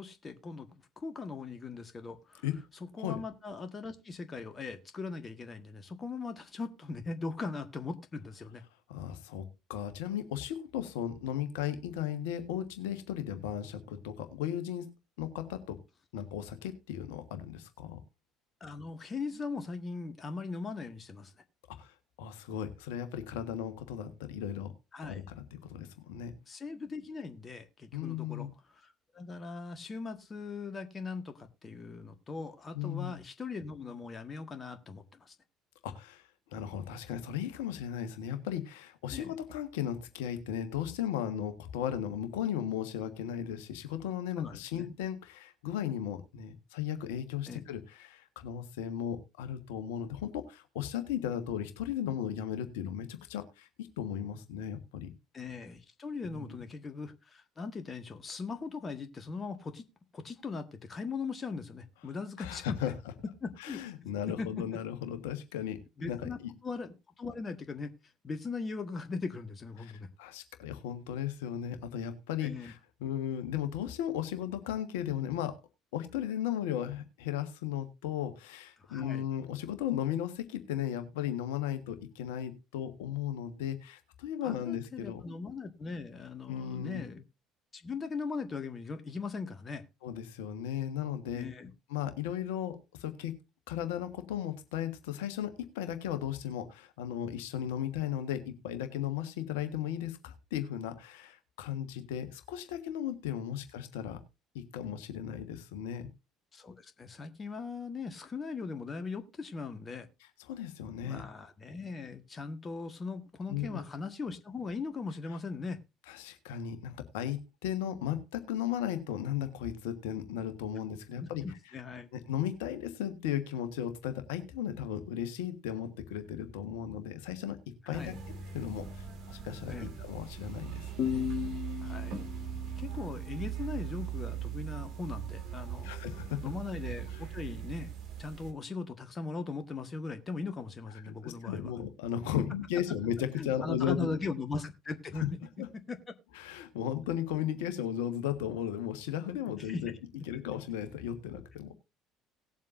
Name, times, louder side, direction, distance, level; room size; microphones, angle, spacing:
voice 1, 0.0-2.4 2.9-8.6 18.6-21.4 24.9-25.2 26.5-35.3 39.1-39.4 44.3-44.9 47.5-47.6 55.3-59.8 60.1-62.9 63.4-63.8 64.4-64.8 66.0-67.9 68.2-70.1 72.4-72.7 78.8-79.3 84.4-87.2 87.7-89.8 91.3-91.7 106.5-110.1 111.0-115.8 121.2-122.1 127.8-128.2 129.7-129.9 131.8-132.2 132.8-136.0 136.4-137.9 138.2-141.7 142.3-142.4 143.4-145.3 145.7-146.0 149.6-150.0, left 4 dB, 30° left, 1.6 m, -40 dB
voice 2, 8.9-14.9 15.2-15.8 16.1-18.0 21.7-24.7 25.0-26.3 27.9-28.5 32.7-33.2 35.8-55.1 56.2-56.6 62.4-62.9 63.6-66.5 69.8-72.7 73.0-75.6 75.9-85.2 86.5-87.0 90.0-91.5 91.9-93.3 93.7-104.2 104.5-106.1 110.5-111.2 113.5-113.8 116.1-121.4 122.1-127.6 127.9-128.1 128.5-131.3 135.8-136.4 141.0-144.2 145.2-145.3 145.6-145.7 146.3-149.9 150.3-151.7, left 10 dB, 70° left, 1.5 m, -36 dB
sound 1, 127.9-138.5, right 9 dB, 55° right, 3.2 m, -40 dB
sound 2, 131.0-134.4, left 9 dB, 50° left, 1.4 m, -37 dB
18.5 x 7.4 x 2.7 m
figure-of-eight pair, 55°, 0 cm